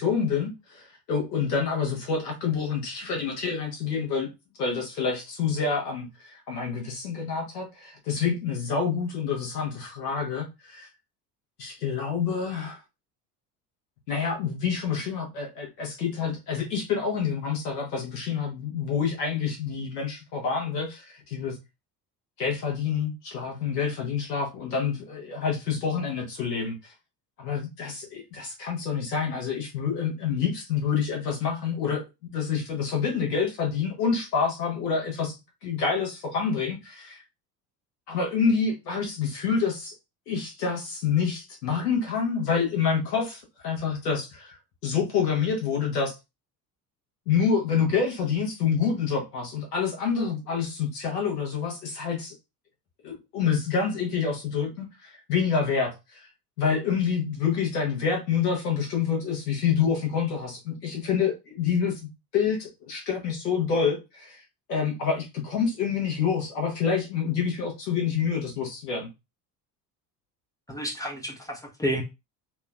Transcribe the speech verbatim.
geflogen bin, äh, und dann aber sofort abgebrochen, tiefer in die Materie reinzugehen, weil weil das vielleicht zu sehr an an meinem Gewissen genagt hat. Deswegen eine saugute und interessante Frage. Ich glaube, na ja, wie ich schon beschrieben habe, äh, äh, es geht halt, also ich bin auch in diesem Hamsterrad, was ich beschrieben habe, wo ich eigentlich die Menschen vorwarnen will, dieses Geld verdienen, schlafen, Geld verdienen, schlafen und dann äh, halt fürs Wochenende zu leben. Aber das, das kann es doch nicht sein. Also ich wü- am am liebsten würde ich etwas machen oder dass ich das verbindende Geld verdienen und Spaß haben oder etwas Geiles voranbringen. Aber irgendwie habe ich das Gefühl, dass ich das nicht machen kann, weil in meinem Kopf einfach das so programmiert wurde, dass nur wenn du Geld verdienst, du einen guten Job machst und alles andere, alles Soziale oder sowas ist halt, äh, um es ganz eklig auszudrücken, weniger wert. Weil irgendwie wirklich dein Wert nur davon bestimmt wird, ist, wie viel du auf dem Konto hast. Und ich finde, dieses Bild stört mich so doll, ähm, aber ich bekomme es irgendwie nicht los. Aber vielleicht mm, gebe ich mir auch zu wenig Mühe, das loszuwerden. Also ich kann dich total verstehen.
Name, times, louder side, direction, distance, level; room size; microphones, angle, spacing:
voice 1, 0.0-4.3 4.6-10.9 11.6-12.8 14.1-21.6 22.4-26.9 27.4-32.0 32.3-35.4 35.6-37.2 38.1-39.9 40.3-44.6 44.8-46.1 47.3-52.3 53.0-55.9 56.6-62.0 62.3-64.4 64.7-69.1, left 6 dB, 70° left, 1.1 m, -27 dB
voice 2, 70.7-72.0, equal, 10° left, 0.4 m, -30 dB
2.9 x 2.2 x 2.3 m
figure-of-eight pair, 60°, 49 cm